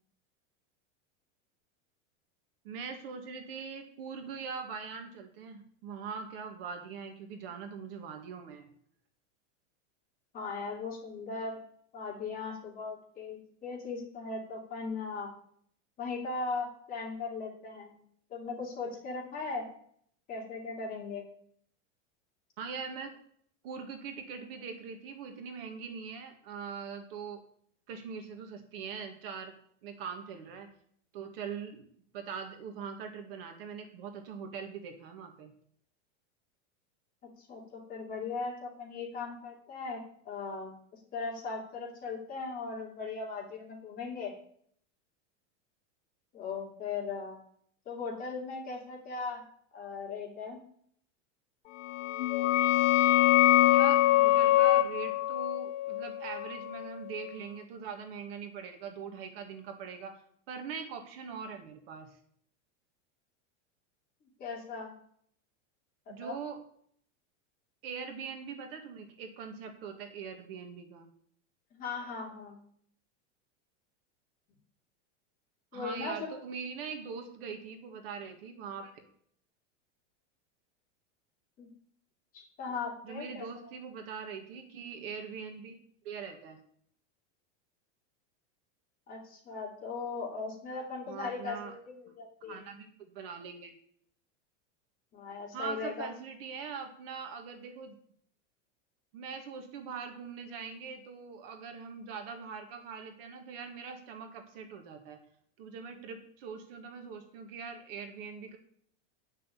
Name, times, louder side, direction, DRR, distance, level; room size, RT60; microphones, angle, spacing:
voice 1, 2.6-8.7 22.6-23.2 23.6-27.4 27.9-29.5 29.8-30.7 31.1-31.9 32.1-35.5 53.7-60.1 60.5-62.1 66.1-66.6 67.8-71.1 75.7-79.0 83.0-86.6 91.1-91.7 92.5-93.7 95.5-98.0 99.1-105.2 105.6-108.6, right 6 dB, 50° right, 5 dB, 2.0 m, -42 dB
voice 2, 10.3-11.6 11.9-15.3 16.0-18.0 18.3-19.7 20.3-21.3 37.4-40.7 41.1-44.3 46.3-47.4 47.8-49.4 49.7-50.6 64.2-64.9 66.1-66.4 71.7-72.6 75.7-76.4 81.6-81.7 82.3-83.5 89.1-92.7 95.1-96.1, left 4 dB, 25° left, -2 dB, 2.7 m, -38 dB
sound 1, 51.8-57.3, left 15 dB, 75° left, 0.8 m, -25 dB
9.6 x 6.2 x 8.3 m, 0.63 s
supercardioid pair, 175°, 37 cm